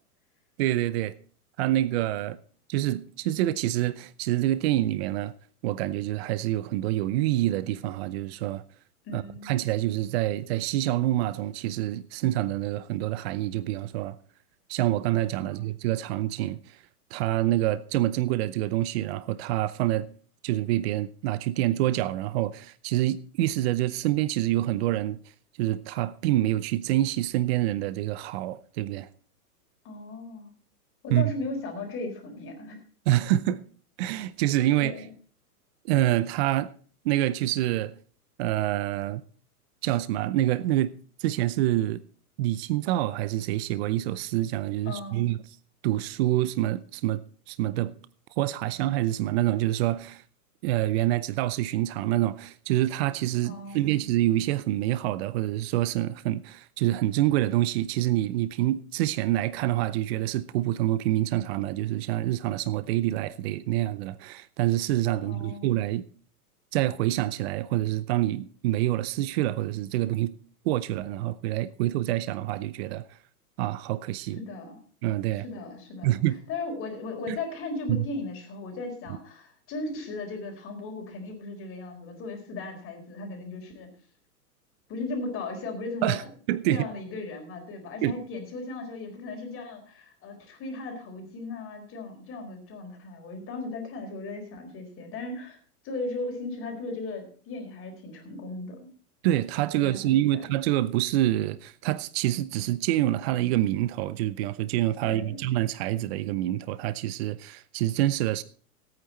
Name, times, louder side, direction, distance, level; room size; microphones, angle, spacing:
voice 1, 0.6-1.2 1.6-2.4 2.7-5.3 5.6-8.6 9.1-14.2 14.7-16.8 17.1-20.1 20.4-25.2 25.6-29.1 31.1-31.3 33.1-33.6 34.0-35.0 35.8-36.7 37.0-37.9 38.4-39.2 39.8-40.9 41.2-42.0 42.4-45.4 45.8-47.9 48.4-50.2 50.6-66.0 66.7-70.4 70.6-73.1 73.6-74.4 75.0-75.5 76.0-76.4 77.3-77.4 77.9-78.1 86.0-86.2 86.5-86.8 88.0-88.2 99.2-108.4, right 14 dB, 45° right, 0.6 m, -26 dB
voice 2, 9.0-9.5 15.4-15.7 29.8-30.5 31.0-32.8 34.8-35.0 44.9-45.3 53.4-54.0 65.2-65.8 74.3-74.8 75.4-76.2 76.5-83.9 84.9-86.3 86.7-95.6 95.8-98.9 99.7-100.1 105.0-105.4, left 3 dB, 30° left, 4.3 m, -37 dB
16.5 x 9.1 x 4.3 m
hypercardioid pair, 130°, 46 cm